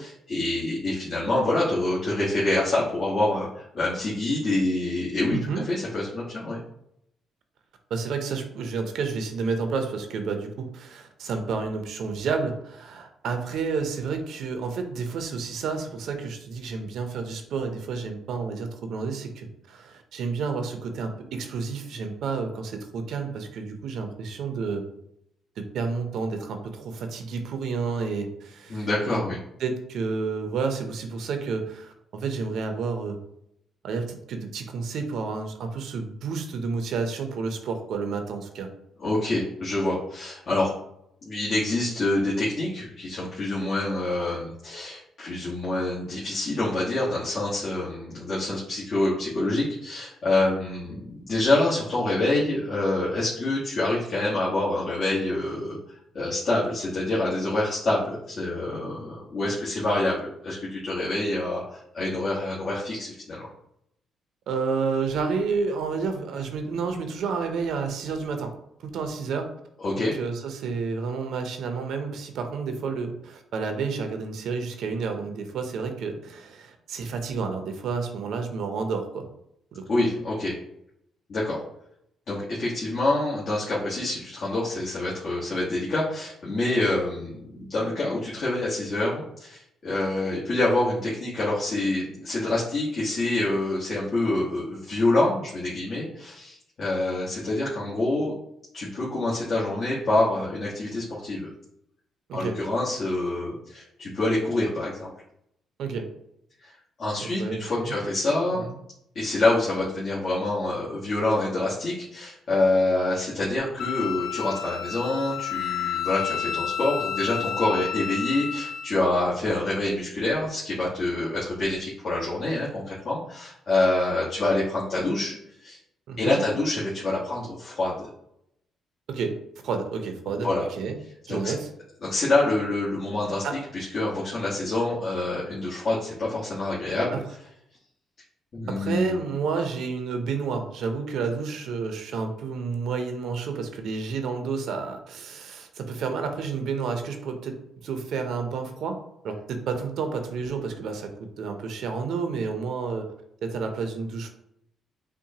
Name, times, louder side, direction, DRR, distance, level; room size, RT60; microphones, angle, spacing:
voice 1, 0.0-6.6 28.7-29.4 39.0-40.7 41.2-55.8 56.1-63.5 69.8-70.1 79.9-80.5 81.3-81.6 82.3-98.3 98.7-101.5 102.3-105.1 107.0-108.6 109.1-125.4 125.6-125.8 126.2-128.1 130.4-130.6 131.3-131.5 132.0-133.4 133.7-137.2 138.5-139.2, left 2 dB, 50° left, -8 dB, 1.3 m, -26 dB
voice 2, 5.3-5.6 7.9-24.8 25.6-29.2 29.6-33.2 33.8-38.7 64.5-68.5 68.8-69.5 70.0-79.3 79.7-79.8 102.3-102.6 105.8-106.1 107.4-108.0 108.6-108.8 126.1-126.4 129.1-129.4 129.6-131.0 131.3-131.7 133.4-133.5 137.1-137.2 138.7-147.6 147.8-149.0 149.2-153.1 153.4-154.3, right 5 dB, 75° right, 6 dB, 0.6 m, -30 dB
Wind instrument woodwind instrument, 113.8-118.9, left 9 dB, 75° left, 0.4 m, -30 dB
5.8 x 2.2 x 2.8 m, 0.77 s
cardioid pair, 90°, 0 cm